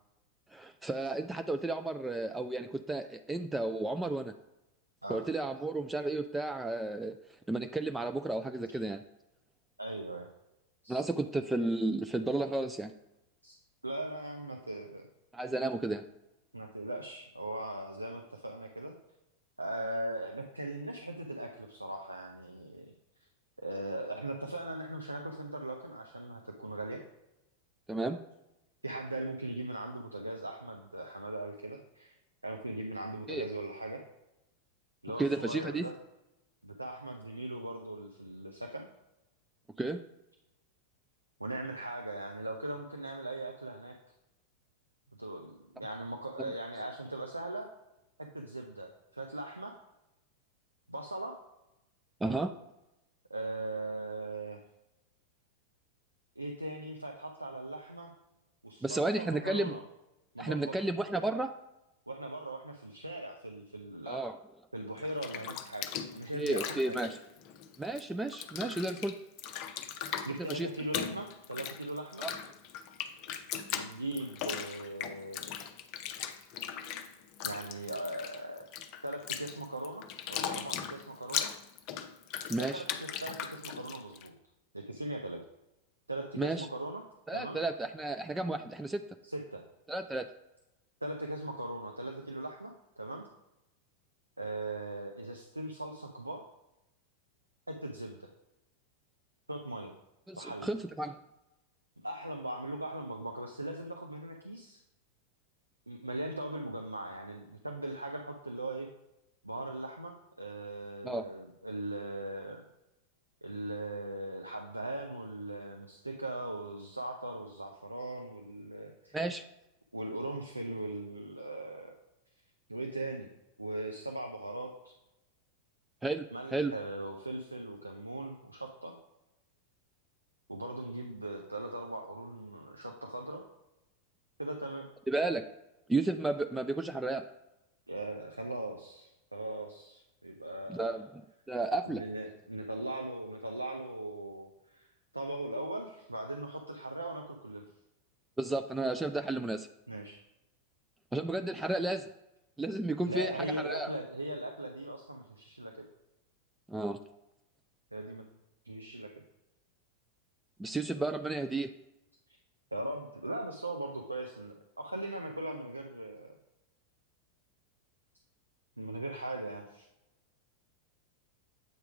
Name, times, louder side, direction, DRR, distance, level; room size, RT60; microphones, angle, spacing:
voice 1, 0.5-4.3 5.1-7.2 7.5-9.0 10.9-12.9 15.3-16.0 27.9-28.2 33.3-33.5 35.2-35.9 39.8-40.0 52.2-52.5 58.8-59.8 60.4-61.5 64.1-64.4 66.3-67.2 67.8-69.1 70.4-70.7 72.2-72.3 82.5-82.8 86.4-86.7 87.3-89.1 89.9-90.3 100.3-101.2 111.0-111.3 119.1-119.4 126.0-126.7 135.1-135.5 135.9-137.3 140.7-141.1 141.5-142.0 148.4-149.7 151.1-152.1 152.6-153.9 156.7-157.0 160.6-161.7, right 2 dB, 10° right, 7 dB, 0.3 m, -33 dB
voice 2, 9.8-10.3 10.8-11.0 13.4-13.6 13.8-15.1 16.5-19.0 19.6-22.9 23.2-23.3 23.6-27.0 28.8-32.2 32.4-34.0 35.0-35.9 36.6-38.9 41.4-43.9 45.2-47.7 48.2-49.7 50.9-51.3 53.3-54.6 56.4-58.1 58.6-59.8 60.3-60.8 62.1-64.2 64.7-65.9 66.1-67.0 70.2-72.3 73.7-75.4 76.3-76.4 77.4-78.7 79.0-81.5 82.6-84.3 84.7-85.4 86.1-87.0 87.3-87.6 89.2-89.6 91.0-93.3 94.4-96.4 97.7-98.3 99.5-99.9 100.3-100.7 102.0-104.8 105.9-108.9 109.4-112.6 113.4-119.2 119.9-121.9 122.7-123.3 123.6-124.9 126.3-129.0 130.5-133.4 134.4-134.9 137.9-141.0 141.9-147.6 149.9-150.2 153.1-155.9 157.9-158.2 158.6-159.2 162.3-162.4 162.7-166.3 168.8-169.9, right 1 dB, 85° right, 4 dB, 0.5 m, -39 dB
Bathtub (filling or washing), 65.0-68.0 68.3-84.3, left 9 dB, 40° left, 0.5 m, -39 dB
8.0 x 3.5 x 4.8 m, 0.93 s
figure-of-eight pair, 90°, 0 cm